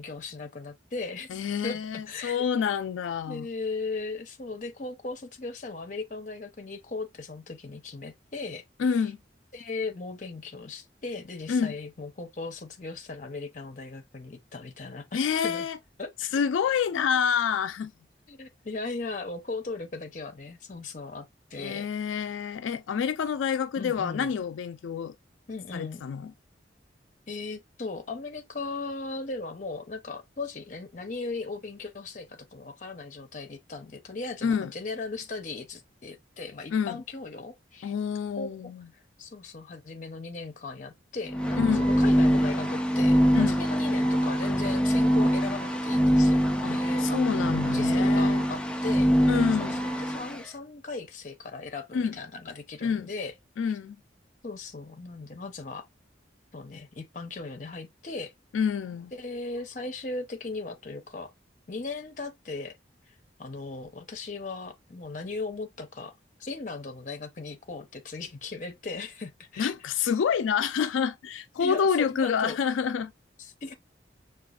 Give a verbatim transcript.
強しなくなって、えー、そうなんだ。で、そうで高校卒業したのもアメリカの大学に行こうってその時に決めて、うん、で猛勉強してで実際もう高校卒業したらアメリカの大学に行ったみたいな。えー、すごいな。いやいやもう行動力だけはねそうそうあって。えー、えアメリカの大学では何を勉強されてたの？うんうん、えー、っとアメリカではもうなんか当時何を勉強したいかとかもわからない状態で行ったんでとりあえずなんかジェネラルスタディーズって言って、まあ、一般教養をそうそう初めのにねんかんやって、うん、その海外の大学って初めのにねんとか全然専攻選ばなくていいんですよ。そうなんですね。実践があって、うん、そうそうでさんかい生から選ぶみたいなのができるんで、うんうん、そうそうなんでまずはそうね、一般教養で入って、うん、で最終的にはというかにねん経ってあの私はもう何を思ったかフィンランドの大学に行こうって次決めてなんかすごいな行動力がいや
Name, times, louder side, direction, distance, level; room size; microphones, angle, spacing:
voice 1, 0.0-2.4 3.3-8.6 9.5-15.7 16.0-16.1 17.1-17.2 18.3-21.3 21.5-21.9 23.8-24.3 25.5-26.0 27.3-37.9 38.4-38.7 39.2-47.2 47.7-49.1 49.6-53.3 54.4-55.9 56.5-58.3 59.1-61.3 61.7-62.7 63.4-66.1 66.4-69.7 71.6-72.6 73.4-73.7, left 3 dB, 40° left, 0.6 m, -37 dB
voice 2, 1.3-3.5 8.8-9.2 11.5-11.7 15.1-15.8 16.3-17.9 21.6-25.1 25.7-26.3 34.4-34.7 36.7-37.0 37.8-38.9 41.6-41.9 43.3-43.6 46.6-48.4 49.3-49.8 51.9-52.1 52.8-53.1 53.6-54.0 58.5-59.1 69.6-73.1, left 7 dB, 90° left, 0.3 m, -28 dB
sound 1, 41.3-50.4, equal, 5° left, 0.3 m, -24 dB
5.9 x 2.3 x 2.3 m
head